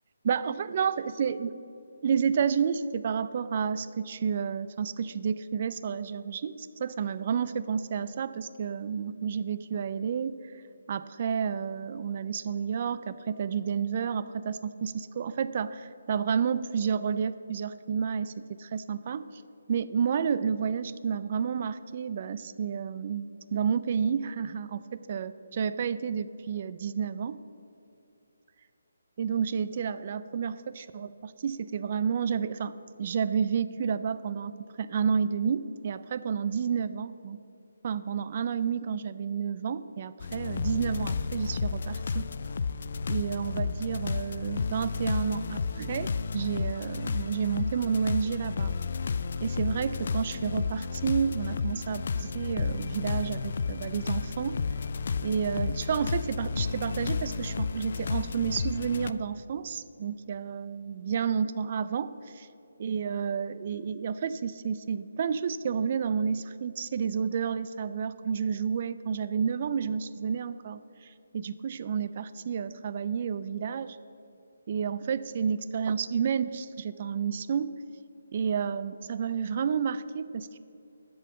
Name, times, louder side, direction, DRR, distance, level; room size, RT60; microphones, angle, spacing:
voice 1, 0.2-1.6 2.0-10.4 10.9-19.3 19.7-27.4 29.2-32.7 33.0-34.5 34.8-37.4 37.8-42.3 43.1-48.7 49.4-54.6 55.2-62.5 62.8-74.0 74.7-77.8 78.3-80.6, right 7 dB, 40° right, 14 dB, 0.3 m, -30 dB
sound 1, 40.2-59.1, left 5 dB, 50° left, 0.3 m, -32 dB
8.2 x 5.5 x 7.7 m, 2.6 s
hypercardioid pair, 165°, 0 cm